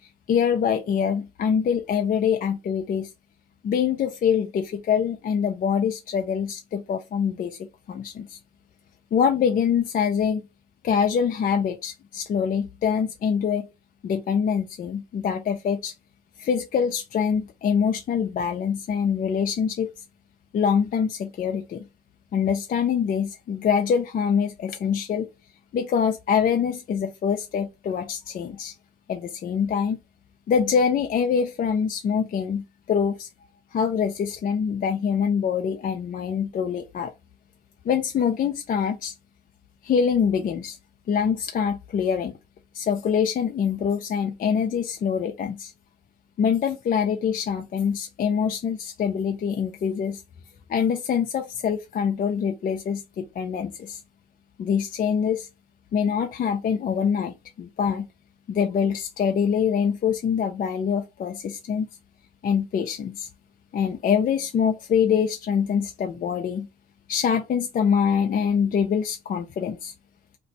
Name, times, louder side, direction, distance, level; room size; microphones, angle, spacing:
voice 1, 0.3-3.1 3.6-8.4 9.1-10.5 10.8-13.7 14.0-15.9 16.4-19.9 20.5-21.9 22.3-25.3 25.7-28.7 29.1-30.0 30.5-33.3 33.7-37.1 37.8-39.1 39.8-40.8 41.1-42.3 42.7-45.7 46.4-50.2 50.7-54.0 54.6-55.5 55.9-58.1 58.5-61.9 62.4-63.3 63.7-66.7 67.1-69.9, left 7 dB, 45° left, 0.4 m, -24 dB
2.5 x 2.1 x 3.9 m
cardioid pair, 90°, 20 cm